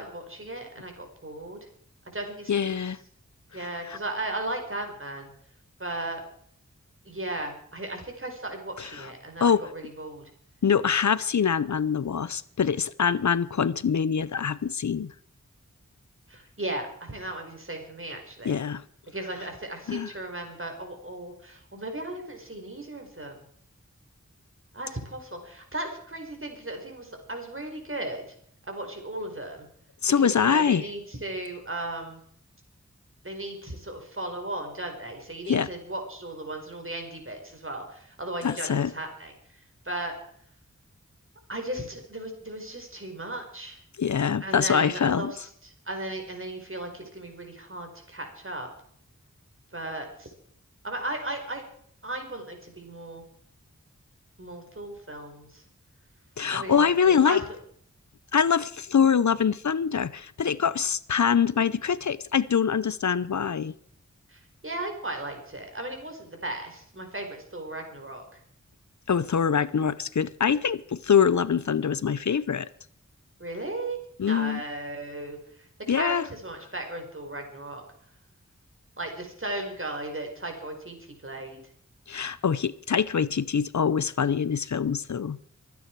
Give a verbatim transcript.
watching it and I got bored. I don't think it's Yeah. yeah, because I, I I liked Ant-Man, but yeah, I, I think I started watching it and then I Oh, got really bored. no, I have seen Ant-Man and the Wasp, but it's Ant-Man Quantumania that I haven't seen. Yeah, I think that might be the same for me actually, Yeah. because I I, th- I seem to remember, or, or or maybe I haven't seen either of them. That's possible. That's the crazy thing because the thing was I was really good at watching all of them So was because you know they I. need to um they need to sort of follow on, don't they? So you need Yeah, to watch all the ones and all the indie bits as well. Otherwise you that's don't know what's it. happening. But I just there was there was just too much, Yeah, and that's what I then I felt. lost, and then and then you feel like it's gonna be really hard to catch up. But I mean, I I I, I want there to be more more Thor films. I really Oh, I like really Thor. I like. thought I loved Thor: Love and Thunder, but it got panned by the critics. I don't understand why. yeah, I quite liked it. I mean, it wasn't the best. My favourite's Thor Ragnarok. Oh, Thor Ragnarok's good. I think Thor: Love and Thunder was my favorite. Really? Mm, No. The yeah. characters are much better in Thor Ragnarok. Like the stone guy that Taika Waititi played. Oh, he, Taika Waititi's always funny in his films, though.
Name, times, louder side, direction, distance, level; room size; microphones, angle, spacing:
voice 1, 0.0-1.6 2.1-2.7 3.5-5.3 5.8-6.2 7.0-10.3 16.3-18.6 19.1-23.4 24.7-28.2 28.7-29.7 30.2-32.2 33.2-39.3 39.8-40.2 41.5-43.8 44.4-48.7 49.7-50.3 50.8-51.6 52.0-53.2 54.4-55.6 56.5-57.4 64.3-68.2 73.4-77.8 79.0-81.0 81.2-81.6, right 1 dB, 45° right, 4.7 m, -36 dB
voice 2, 2.5-3.0 3.9-4.0 8.8-9.1 9.4-9.6 10.6-15.1 18.4-18.8 19.9-20.1 30.0-30.9 35.5-35.7 38.4-38.9 44.0-45.3 56.4-57.4 58.3-63.7 69.1-72.7 74.2-74.6 75.9-76.3 82.1-85.4, left 7 dB, 70° left, 0.6 m, -24 dB
24.5 x 9.5 x 4.6 m
wide cardioid pair, 45°, 30 cm